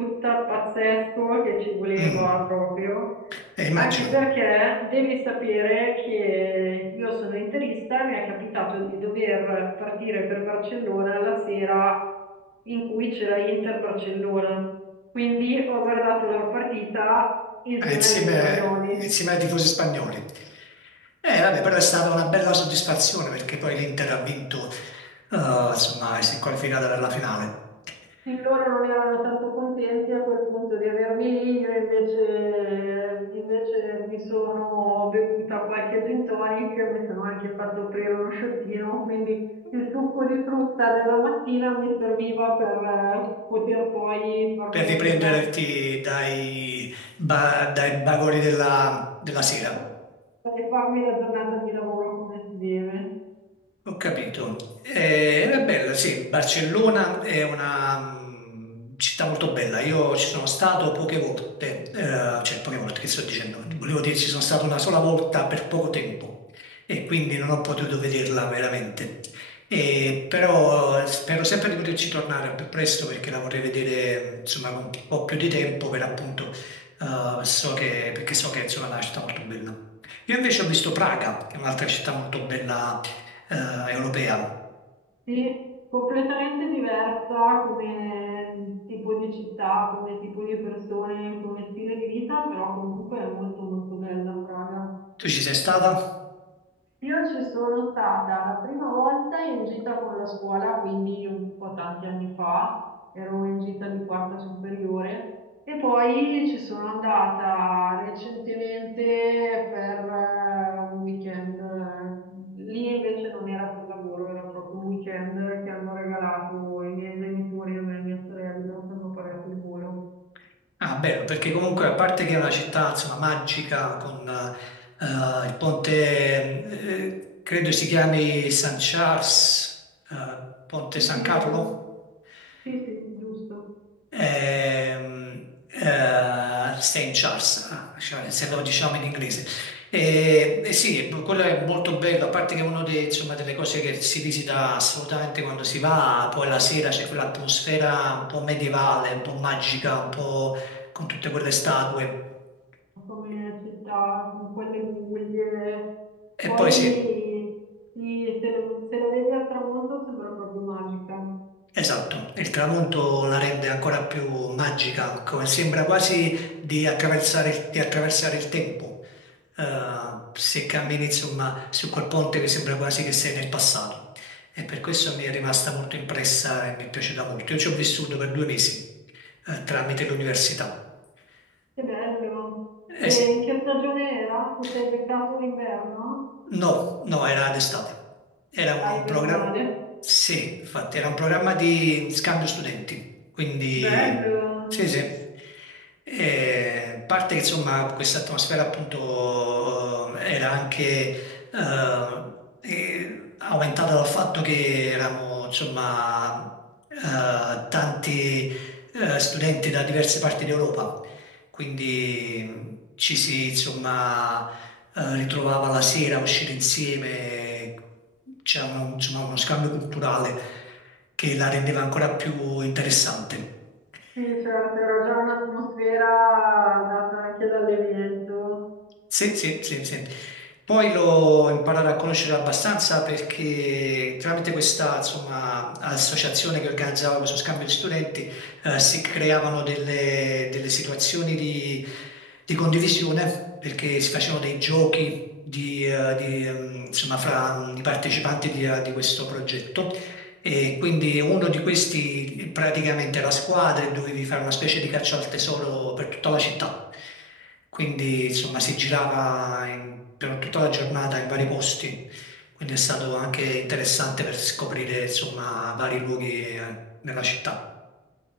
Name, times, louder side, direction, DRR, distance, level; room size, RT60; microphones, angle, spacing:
voice 1, 0.0-3.1 3.8-12.0 12.7-14.6 15.1-17.3 17.7-19.0 28.3-39.4 39.7-45.3 50.4-53.1 85.3-85.6 85.9-94.9 97.0-102.8 103.1-105.2 105.7-120.0 131.2-131.6 132.6-133.6 153.1-155.8 156.5-157.4 158.0-161.3 181.8-182.6 183.0-186.2 188.8-189.7 193.8-194.7 224.2-228.6, equal, 60° right, -3 dB, 1.8 m, -25 dB
voice 2, 3.3-4.1 17.8-18.7 19.0-20.8 21.2-27.5 39.7-39.8 44.7-49.7 53.9-54.6 54.8-66.3 66.5-69.1 69.3-79.7 80.0-84.4 95.2-96.1 120.8-127.1 127.5-129.7 130.1-130.4 130.7-131.6 132.3-132.5 134.1-135.4 135.7-152.1 156.4-156.9 161.7-168.9 169.6-178.8 179.1-180.7 182.9-183.3 184.6-184.8 186.5-187.8 188.5-189.4 190.0-193.0 193.4-194.1 194.7-195.1 195.4-202.3 202.6-206.5 206.9-217.7 218.5-220.8 221.2-223.4 224.0-224.1 229.1-243.4 243.6-245.1 245.5-266.7 267.0-267.5, left 3 dB, 85° left, 4 dB, 0.9 m, -24 dB
7.8 x 3.3 x 4.9 m, 1.2 s
head